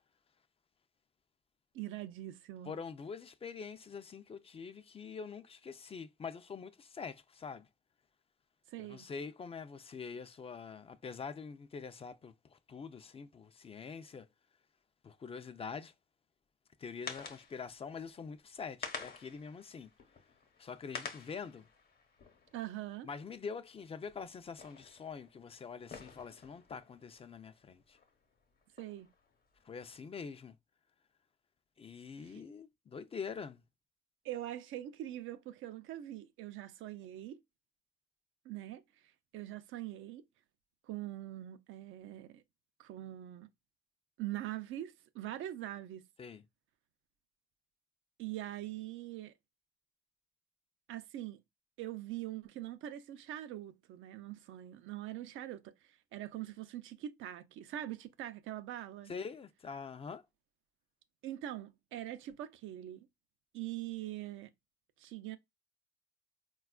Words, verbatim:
Iradíssimo. Foram duas experiências assim que eu tive que eu nunca esqueci. Mas eu sou muito cético, sabe? Eu não Sei. sei como é você aí, a sua. Apesar de eu me interessar por, por tudo, assim, por ciência, por curiosidade, teorias da conspiração, mas eu sou muito cético. É aquele mesmo assim. Só acredito vendo. Aham. Mas me deu aqui, já viu aquela sensação de sonho que você olha assim e fala, isso não tá acontecendo na minha frente. Sei. Foi assim mesmo. E doideira. Eu achei incrível porque eu nunca vi. Eu já sonhei, né? Eu já sonhei com, eh, com naves, várias naves. Sei. E aí, assim, eu vi um que não parecia um charuto, né? Num sonho. Não era um charuto. Era como se fosse um tic-tac. Sabe, tic-tac, aquela bala? Sei, aham. Então, era tipo aquele. E tinha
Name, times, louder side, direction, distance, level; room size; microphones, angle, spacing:
voice 1, 1.7-2.8 8.7-9.1 22.5-23.1 28.8-29.1 32.2-32.4 34.2-37.4 38.4-40.2 40.8-42.4 42.8-43.5 44.2-46.1 48.2-49.3 50.9-51.4 51.8-59.1 61.2-63.1 63.5-64.5 65.0-65.4, right 13 dB, 80° right, 0.4 m, -43 dB
voice 2, 2.7-7.7 8.8-14.3 15.0-15.9 16.8-19.9 20.6-21.7 23.0-28.0 29.6-30.6 31.8-33.6 46.2-46.4 59.1-60.2, left 5 dB, 30° left, 0.3 m, -45 dB
sound 1, 16.9-17.8 18.2-18.3 18.6-23.4 23.9-28.1 28.6-29.7, left 5 dB, 50° left, 0.8 m, -49 dB
4.1 x 2.3 x 2.2 m
cardioid pair, 90°, 20 cm